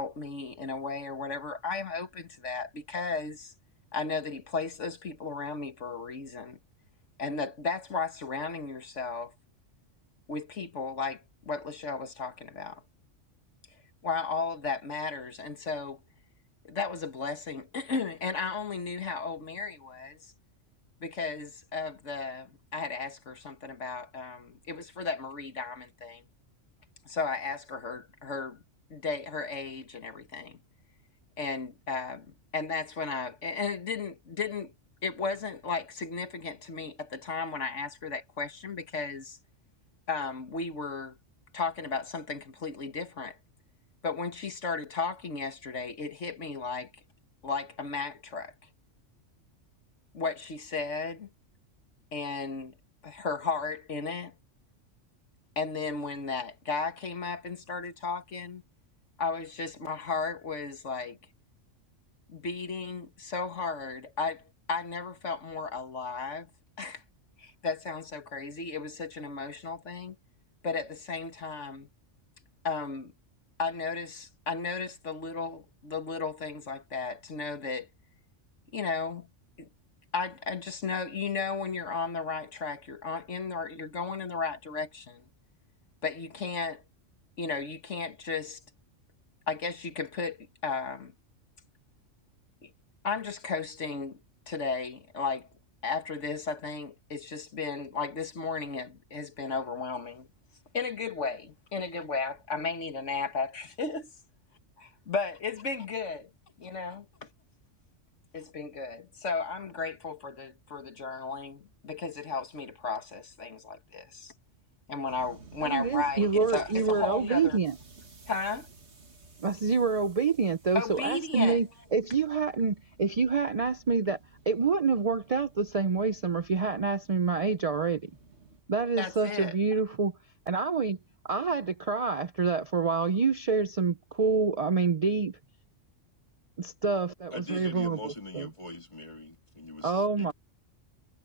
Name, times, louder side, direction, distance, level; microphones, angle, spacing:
voice 1, 0.0-3.5 3.9-6.6 7.2-9.3 10.3-12.8 14.0-16.0 16.6-20.3 21.0-26.2 27.1-28.6 28.9-30.6 31.4-34.7 35.0-39.4 40.1-41.2 41.5-43.4 44.0-46.9 47.4-48.5 50.1-51.3 52.1-52.7 53.0-54.3 55.6-58.6 59.2-61.2 62.3-64.4 64.7-66.5 66.8-67.0 67.4-70.2 70.6-71.9 72.6-73.1 73.6-77.9 78.7-79.3 79.6-79.7 80.1-85.2 86.0-86.8 87.4-88.6 89.5-91.1 92.6-92.7 93.0-94.2 94.5-95.5 95.8-100.3 100.7-104.1 104.8-106.2 106.6-107.0 108.3-114.3 114.9-117.6 118.3-118.7 120.7-121.6 129.0-129.6, left 4 dB, 70° left, 1.9 m, -34 dB
Steam-Train Molli - with whistle and arrival, 115.1-128.6, right 4 dB, 60° right, 2.4 m, -54 dB
voice 2, 115.6-117.8 119.4-124.2 124.5-128.1 128.7-130.1 130.5-131.0 131.3-135.3 136.6-138.5 139.8-140.3, right 4 dB, 40° right, 0.5 m, -27 dB
voice 3, 137.3-140.3, left 2 dB, 25° left, 2.4 m, -41 dB
omnidirectional pair, 1.3 m